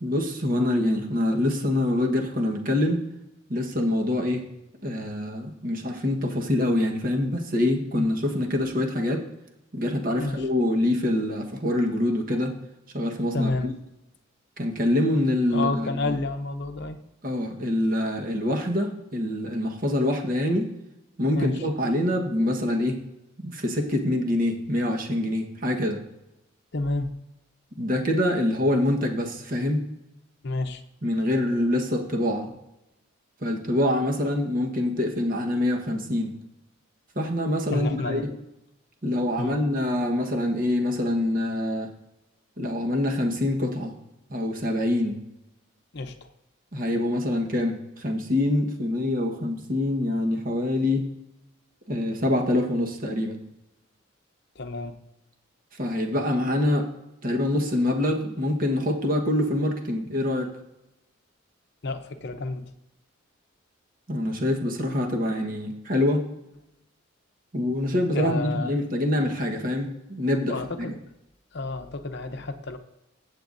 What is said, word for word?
بص، هو انا يعني احنا لسه انا والواد جرح كنا بنتكلم. لسه الموضوع ايه، آه مش عارفين التفاصيل قوي يعني، فاهم؟ بس ايه، كنا شفنا كده شويه حاجات. جرح انت عارف ماشي. خاله ليه في ال- في حوار الجلود وكده، شغال في مصنع تمام. جلود. كان كلمه ان ال اه كان قال لي على الموضوع ده أيوة. اه ال- الواحده ال- المحفظه الواحده يعني ممكن ماشي. تقف علينا مثلا ايه، في سكه مية جنيه مية وعشرين جنيه حاجه كده. تمام. ده كده اللي هو المنتج بس، فاهم؟ ماشي. من غير لسه الطباعه. فالطباعة مثلا ممكن تقفل معانا مية وخمسين. فاحنا ان مثلا بقى احنا. ايه، لو مم. عملنا مثلا ايه مثلا آه، لو عملنا خمسين قطعة او سبعين، قشطة. هيبقوا مثلا كام؟ خمسين في مية وخمسين يعني حوالي آه، سبعة آلاف ونص تقريبا. تمام. فهيبقى معانا تقريبا نص المبلغ، ممكن نحطه بقى كله في الماركتينج. ايه رأيك؟ لا، فكرة جامدة. انا شايف بصراحة هتبقى يعني حلوة. وانا شايف بصراحة ان احنا إيه، آه محتاجين نعمل حاجة، فاهم؟ نبدأ في وأعتقد حاجة. آه أعتقد عادي حتى لو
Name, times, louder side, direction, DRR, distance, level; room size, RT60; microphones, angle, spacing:
voice 1, 0.0-3.0 3.5-4.4 4.8-9.2 9.7-12.5 12.9-13.7 14.6-15.9 17.2-20.7 21.2-23.0 23.4-26.0 27.8-29.8 31.0-32.5 33.4-36.3 37.1-38.3 39.0-41.9 42.6-43.9 44.3-45.2 46.7-51.0 51.9-53.4 55.7-56.9 57.2-60.5 64.1-66.3 67.5-70.9, left 1 dB, 40° right, 2 dB, 1.3 m, -25 dB
voice 2, 10.2-10.5 13.3-13.7 15.5-17.0 21.3-21.7 26.7-27.1 30.4-30.8 37.7-38.3 39.4-39.6 45.9-46.3 54.5-55.0 61.8-62.6 68.1-68.8 70.5-71.0 71.5-72.8, left 2 dB, 55° left, 6 dB, 0.8 m, -30 dB
15.5 x 8.0 x 2.6 m, 0.90 s
head